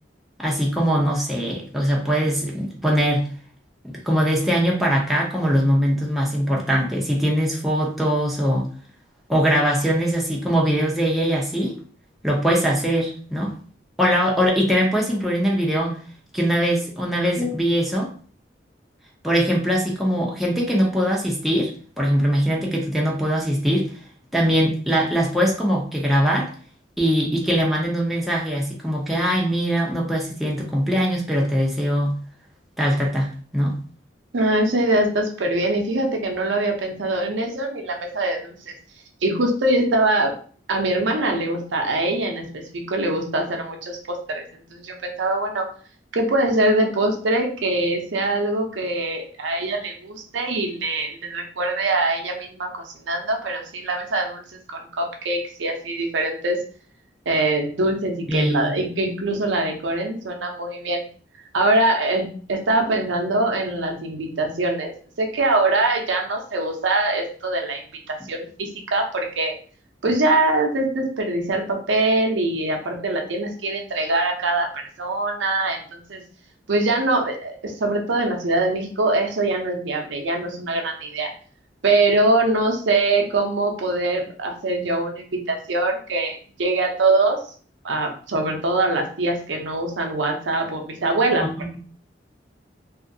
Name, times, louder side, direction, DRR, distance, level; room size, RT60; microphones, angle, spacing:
voice 1, 0.4-3.3 3.8-8.7 9.3-11.8 12.2-13.5 14.0-16.0 16.3-18.1 19.2-21.7 22.0-23.9 24.3-26.5 27.0-32.2 32.8-33.7 58.3-58.7 91.4-91.7, equal, ahead, -3 dB, 0.6 m, -21 dB
voice 2, 34.3-38.7 39.2-40.3 40.7-45.7 46.1-54.4 54.7-56.6 57.3-61.0 61.5-64.9 65.2-67.8 68.1-69.5 70.0-76.2 76.7-81.3 81.8-87.4 87.8-91.4, right 2 dB, 90° right, 3 dB, 0.6 m, -23 dB
2.7 x 2.4 x 2.6 m, 0.44 s
head